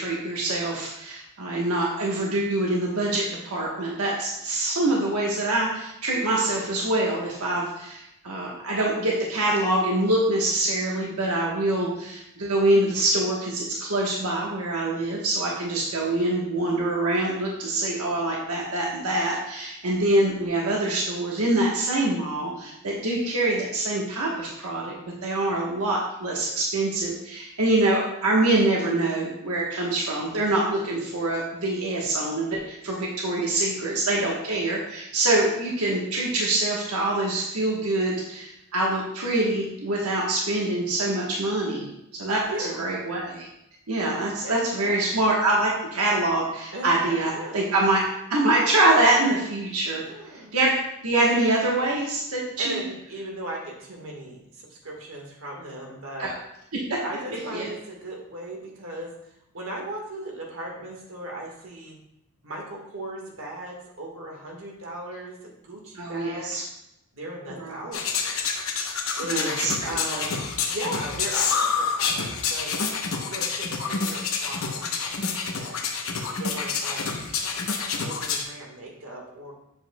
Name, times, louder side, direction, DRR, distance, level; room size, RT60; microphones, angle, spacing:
voice 1, 0.0-41.9 42.1-43.5 43.9-48.0 48.3-50.0 50.5-50.8 51.0-52.8 56.2-56.3 56.9-57.0 57.3-57.7 65.9-66.6 67.5-67.8 68.8-70.2, right 2 dB, 90° right, -3 dB, 1.2 m, -25 dB
voice 2, 42.5-42.9 44.4-45.2 46.7-47.5 50.0-50.6 52.6-56.3 57.0-59.1 59.5-62.0 62.4-65.4 65.6-66.5 67.1-68.2 69.2-72.7 73.2-75.2 75.5-75.8 76.3-77.6 77.9-79.5, right 1 dB, 65° right, -1 dB, 1.6 m, -37 dB
sound 1, 67.9-78.4, left 5 dB, 65° left, 0.9 m, -28 dB
7.6 x 7.2 x 2.2 m, 0.84 s
head